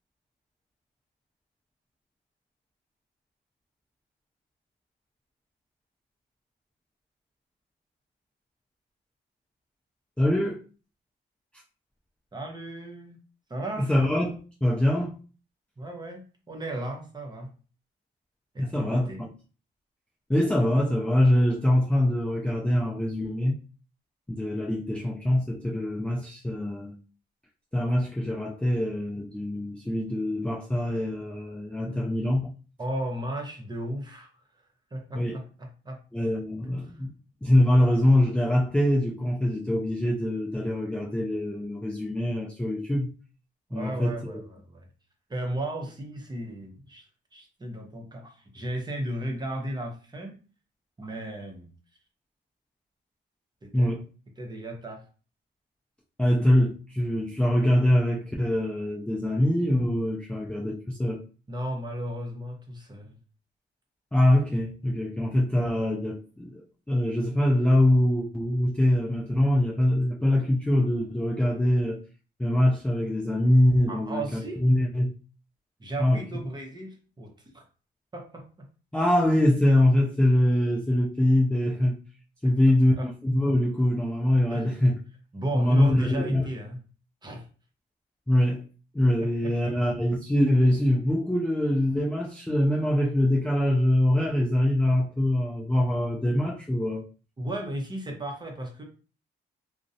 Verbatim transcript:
Salut, Salut, ça va? ça va? Tu vas bien? Ouais, ouais, on est là, ça va. Et de Ça ton va. côté? Oui, ça va, ça va. Je- J'étais en train de regarder un résumé de la Ligue des Champions. C'était le match, euh, c'était un match que j'ai raté, euh, du, celui de Barça et, euh, et Inter Milan. Oh, match de ouf. Euh, Malheureusement, je l'ai raté. Du coup, en fait, j'étais obligé de- d'aller regarder le, le résumé euh, sur YouTube. En Ouais, ouais, fait, ouais, ouais, ouais. Ben, moi aussi, c'est c'est dans ton cas. J'ai essayé de regarder la fin, mais c'était ouais. c'était déjà tard. Ah, t'as- tu, tu l'as regardé avec euh, des amis ou tu l'as regardé tout seul? Non, malheureusement, tout seul. Ah, ok. Ok, ok. En fait, t'as, y a- euh, je sais pas, là où, où tu es maintenant, il n'y a pas, y a pas la culture de, de regarder euh, le match avec des amis Ah, dans un café. aussi, Ah, j'habite ok. au Brésil. Autre. Ah oui, c'est en fait, c'est le, c'est le pays de, c'est le pays du du football, du coup. Normalement, il y aura des, Bon, ils normalement, l'ont déjà les- été, hein. ouais, ouais, et, euh, ils suivent, ils suivent beaucoup le- les matchs, euh, même avec le décalage horaire, ils arrivent à un peu à voir euh, des matchs ou, euh, Ouais, mais ici, c'est parfait parce que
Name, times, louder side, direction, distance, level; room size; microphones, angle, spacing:
voice 1, 10.2-10.6 13.8-15.2 18.6-19.3 20.3-23.6 24.3-27.0 27.7-32.5 35.2-35.4 36.1-37.1 37.4-43.1 43.7-44.4 53.7-54.0 56.2-61.2 64.1-72.0 72.4-75.2 76.0-76.2 78.9-82.0 82.4-85.0 85.5-86.5 88.3-88.6 88.9-97.0, left 1 dB, 5° left, 0.4 m, -24 dB
voice 2, 12.3-13.2 13.5-13.9 15.8-17.5 18.5-19.2 32.8-34.3 34.9-36.0 36.8-37.0 43.7-44.9 45.3-47.0 47.3-50.4 51.0-51.7 53.6-53.9 54.4-55.0 61.5-63.2 73.9-74.7 75.8-77.6 78.1-78.4 82.4-82.5 83.0-83.1 84.5-84.7 85.3-86.8 87.2-87.5 89.2-89.7 97.4-98.8, right 1 dB, 20° right, 0.7 m, -35 dB
2.4 x 2.0 x 2.6 m
cardioid pair, 90°, 20 cm